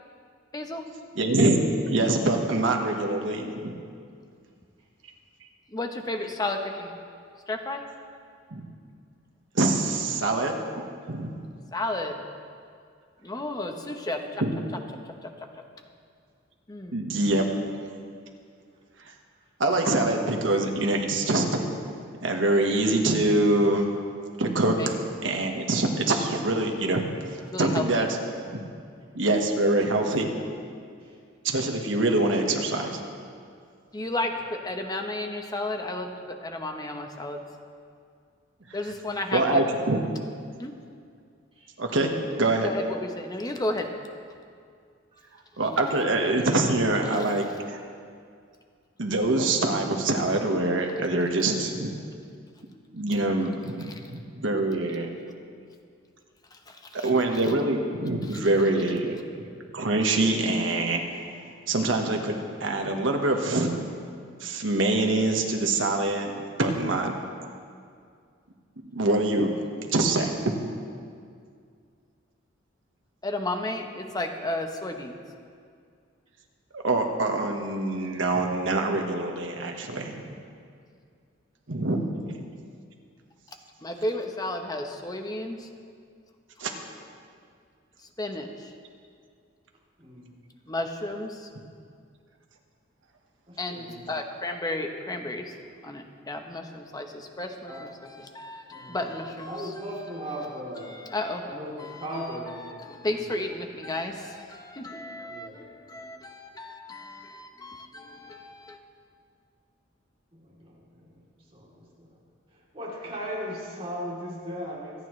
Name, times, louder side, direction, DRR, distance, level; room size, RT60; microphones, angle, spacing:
voice 1, 0.5-0.8 5.7-7.0 7.5-7.8 11.7-12.2 13.2-14.4 15.2-15.5 16.7-17.0 24.8-24.9 27.5-28.0 33.9-37.4 38.7-39.7 40.6-40.7 42.6-43.9 47.1-47.2 53.8-54.1 56.5-57.1 58.2-58.4 73.2-75.2 83.8-85.7 88.0-88.7 90.7-91.5 93.6-95.5 95.8-99.9 100.8-102.1 102.5-108.8, left 2 dB, 20° left, 4 dB, 0.9 m, -33 dB
voice 2, 1.2-3.7 8.5-8.6 9.5-10.5 11.1-11.3 14.4-14.5 16.9-17.5 19.6-21.6 22.2-23.9 24.4-27.0 27.6-28.1 28.5-28.6 29.1-30.3 31.4-33.0 39.3-40.0 41.8-42.1 42.4-42.7 45.6-47.8 49.0-51.9 52.9-55.1 56.9-59.1 59.7-61.0 61.7-63.7 64.4-67.1 68.9-69.6 69.9-70.3 76.7-80.3 81.7-82.3 86.6-86.7, right 2 dB, 75° right, 3 dB, 1.4 m, -24 dB
voice 3, 90.0-90.3 93.5-94.0 97.7-97.8 98.7-99.0 99.4-100.9 101.4-102.7 103.1-103.2 105.3-105.7 110.3-111.2 111.5-112.2 112.5-114.9, equal, 30° right, -5 dB, 3.2 m, -38 dB
25.0 x 9.4 x 3.2 m, 2.3 s
head